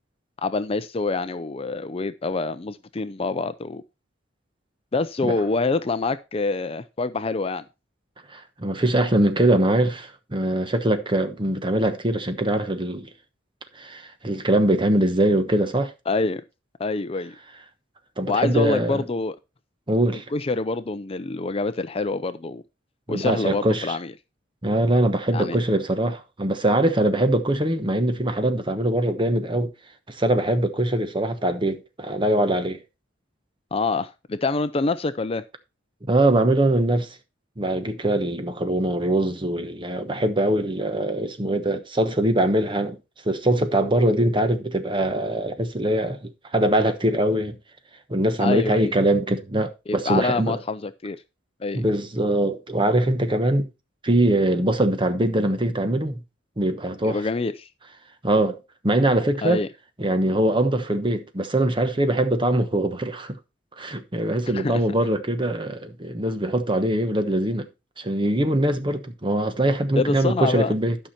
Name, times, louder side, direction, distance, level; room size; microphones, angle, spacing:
voice 1, 0.4-3.8 4.9-7.6 16.1-16.4 16.8-17.4 18.3-19.4 20.3-22.6 23.1-24.1 25.3-25.6 33.7-35.4 48.4-48.9 49.9-51.2 51.6-51.8 57.0-57.7 59.4-59.7 64.5-64.8 70.0-70.7, left 3 dB, 30° left, 0.5 m, -26 dB
voice 2, 8.3-13.1 13.8-15.9 18.2-19.0 19.9-20.2 23.1-24.0 24.6-29.7 30.1-32.8 36.1-37.1 37.6-43.0 43.2-47.6 48.1-50.6 51.7-53.7 54.0-56.2 56.6-57.2 58.2-58.6 58.8-59.6 60.0-63.4 63.8-67.7 68.0-71.0, right 1 dB, 25° right, 1.1 m, -22 dB
12.0 x 5.7 x 4.3 m
head